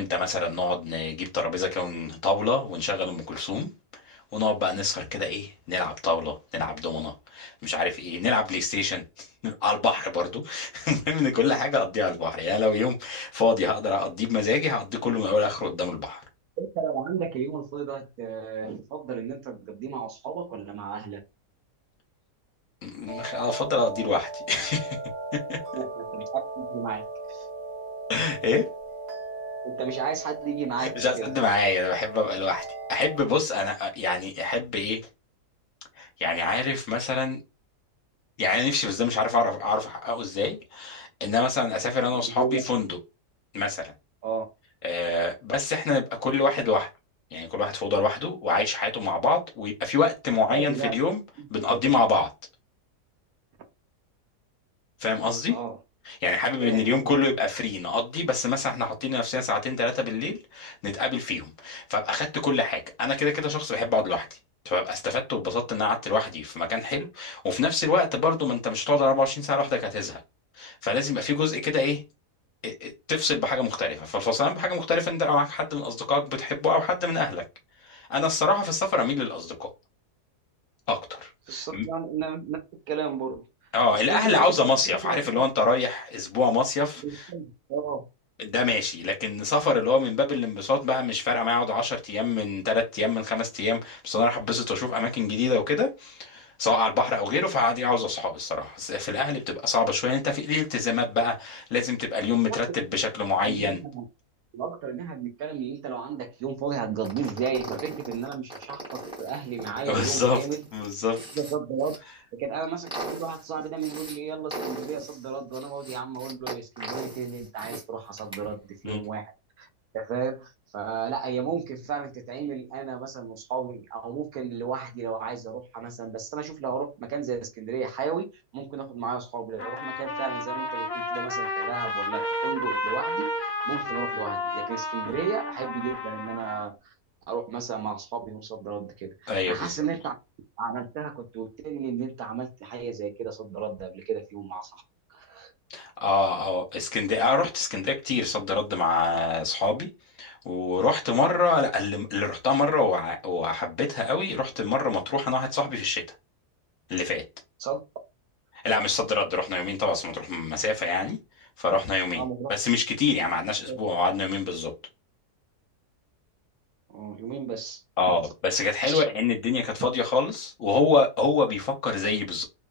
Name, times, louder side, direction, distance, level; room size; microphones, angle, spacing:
voice 1, 0.0-3.7 4.1-16.2 22.8-25.0 25.3-25.6 28.1-28.7 30.8-32.6 32.9-35.0 36.0-37.4 38.4-43.0 43.5-43.9 44.8-46.9 47.3-51.2 51.5-52.3 55.0-55.6 56.1-64.4 64.6-70.2 70.5-72.0 72.6-77.4 77.8-79.7 80.9-81.9 83.7-87.3 88.4-103.8 109.9-110.4 110.7-111.3 118.8-119.0 135.1-135.2 139.3-139.7 145.7-149.9 150.2-156.0 156.9-157.2 158.6-161.2 161.6-162.2 162.5-164.7 168.0-172.4, left 4 dB, 60° left, 0.9 m, -26 dB
voice 2, 16.6-21.2 25.7-26.2 26.6-27.5 29.6-31.3 42.1-42.6 44.2-44.4 50.5-50.9 51.4-51.8 55.5-55.8 56.6-57.1 81.5-82.6 82.9-83.4 83.9-85.3 87.0-88.0 102.3-102.6 103.4-104.0 104.5-110.6 111.3-111.9 112.3-119.3 119.6-119.7 119.9-128.3 128.5-136.7 137.3-140.1 140.6-144.8 145.1-145.5 157.6-157.8 162.1-162.5 163.7-163.8 166.9-167.8 168.8-169.0, right 7 dB, 75° right, 1.0 m, -33 dB
sound 1, 23.1-33.2, right 3 dB, 50° right, 0.8 m, -37 dB
sound 2, 107.0-112.0 112.4-114.2 114.5-117.8 118.2-118.4, right 2 dB, 5° right, 0.4 m, -39 dB
Trumpet, 129.6-136.7, left 1 dB, 35° left, 1.0 m, -31 dB
2.7 x 2.3 x 2.3 m
omnidirectional pair, 1.7 m